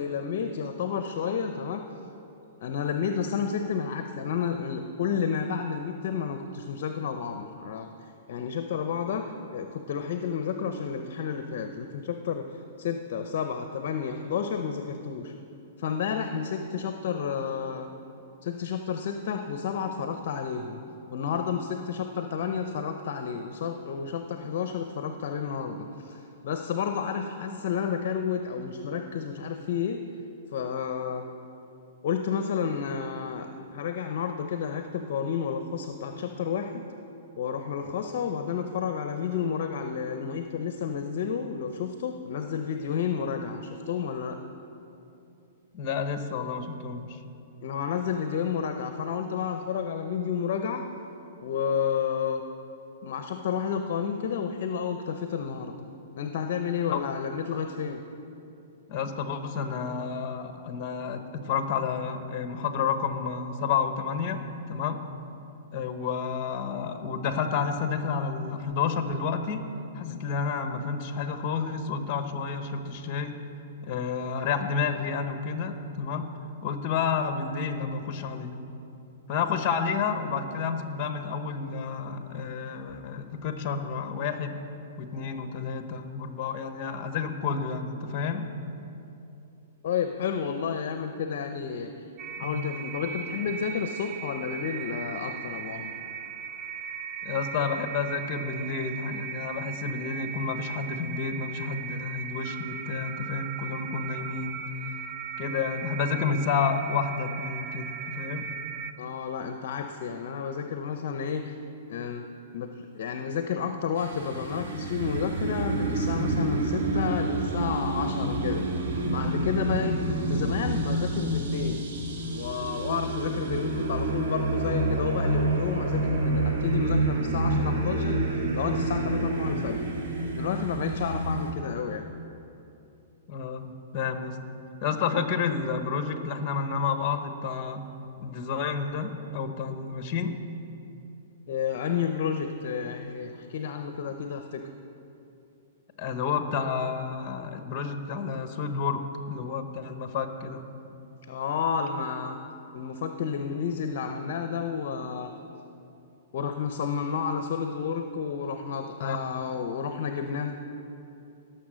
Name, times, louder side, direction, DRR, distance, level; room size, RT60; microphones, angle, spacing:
voice 1, 0.0-1.8 2.6-7.9 8.3-12.4 12.8-15.3 15.8-17.9 18.4-20.8 21.1-30.0 30.5-31.3 32.0-36.8 37.4-44.4 47.6-50.9 51.4-52.4 53.0-55.7 56.2-58.0 89.8-91.9 92.4-95.9 109.0-111.6 111.9-112.2 112.5-118.7 119.1-121.8 122.3-129.9 130.4-132.0 141.5-144.6 151.3-152.4 152.7-155.3 156.3-160.5, left 7 dB, 55° left, 6 dB, 0.7 m, -31 dB
voice 2, 45.7-47.2 56.9-57.0 58.9-65.0 65.7-69.6 69.9-73.4 73.8-76.3 76.6-78.6 79.3-84.6 85.0-88.5 92.4-92.6 97.2-104.6 105.4-108.5 133.3-134.4 134.8-137.8 138.2-140.3 146.0-149.0 149.3-150.6 159.0-159.2, left 6 dB, 35° left, 8 dB, 1.1 m, -30 dB
sound 1, 92.2-108.9, right 8 dB, 30° right, 0.5 m, -38 dB
sound 2, 114.0-131.5, right 2 dB, 60° right, 1.8 m, -28 dB
18.0 x 6.9 x 6.3 m, 2.8 s
hypercardioid pair, 150°, 0 cm